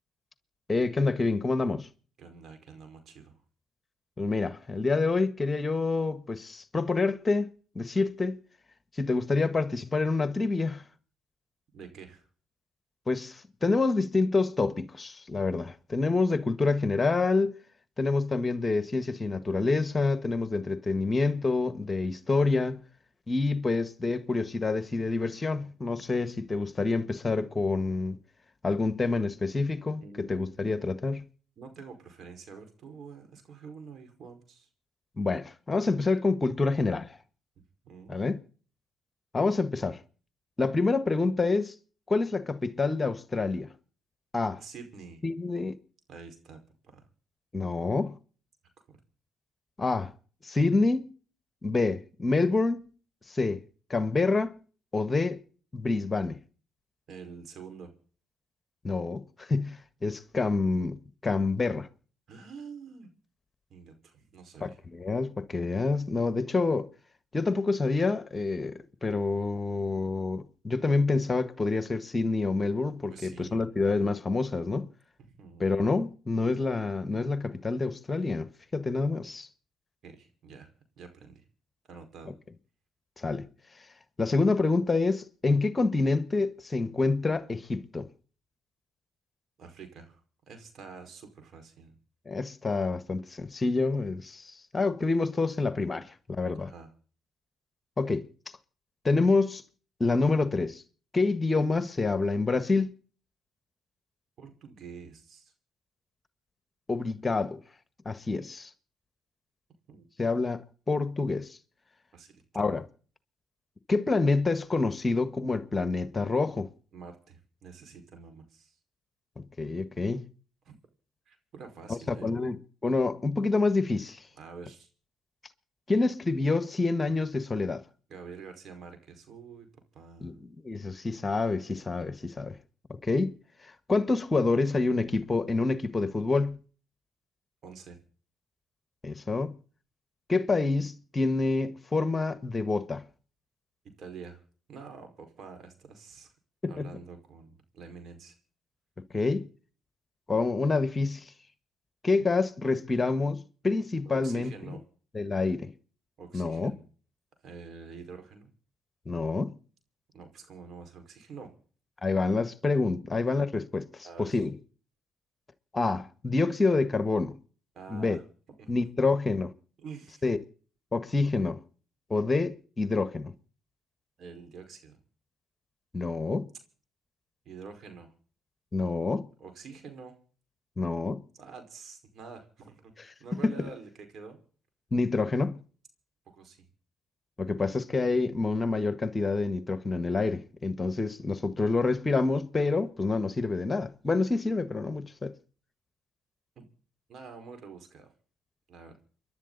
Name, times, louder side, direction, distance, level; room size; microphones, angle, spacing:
voice 1, 0.7-1.9 4.2-7.5 7.7-8.4 9.0-10.8 13.1-17.5 18.0-22.8 23.3-28.1 28.6-31.2 35.2-37.2 38.1-38.4 39.3-40.0 40.6-41.7 42.1-43.7 44.3-44.6 45.2-45.8 47.5-48.1 49.8-50.1 50.4-51.1 51.6-52.9 53.3-53.6 53.9-54.5 54.9-55.4 55.7-56.4 58.8-61.9 64.6-66.9 67.3-68.7 69.0-74.9 75.6-78.5 78.7-79.5 83.2-83.4 84.2-88.1 92.2-96.7 98.0-98.3 99.0-99.6 100.0-100.8 101.1-102.9 106.9-107.6 108.0-108.7 110.2-110.6 110.9-111.6 112.5-112.9 113.9-116.7 119.4-120.2 121.9-124.2 125.9-127.8 130.2-130.3 130.6-132.6 133.0-133.3 133.9-136.6 139.0-139.5 140.3-143.0 146.6-146.8 149.1-149.5 150.3-151.3 152.0-154.5 155.1-155.7 156.3-156.7 159.1-159.5 162.0-164.5 165.7-167.3 167.9-168.2 168.7-169.5 170.2-170.4 170.9-171.6 172.1-173.3 175.9-176.5 178.7-179.3 180.8-181.2 183.4-183.5 184.9-185.6 187.4-195.3, left 3 dB, 30° left, 1.6 m, -27 dB
voice 2, 2.2-3.4 11.7-12.3 30.0-30.7 31.6-34.7 37.6-38.1 44.6-45.2 46.1-47.0 48.8-48.9 57.1-57.9 62.3-63.1 63.7-64.8 73.1-73.6 75.2-75.8 80.0-80.7 81.0-81.4 81.9-82.3 89.6-91.9 96.5-96.9 104.4-105.5 109.9-110.0 112.1-112.4 116.9-118.8 120.6-120.8 121.3-122.3 124.3-124.9 128.1-129.7 129.9-130.4 137.6-138.0 144.0-144.4 144.7-146.3 146.7-148.3 154.0-154.8 156.2-156.8 157.4-158.5 160.1-161.5 164.0-164.5 167.7-168.2 168.6-168.9 169.8-170.2 174.2-175.0 177.4-178.1 179.4-180.2 181.3-184.4 186.3-186.6 196.5-196.6 197.1-198.1 198.7-199.0, right 5 dB, 60° right, 5.1 m, -47 dB
29.5 x 11.5 x 4.1 m
supercardioid pair, 60°, 0 cm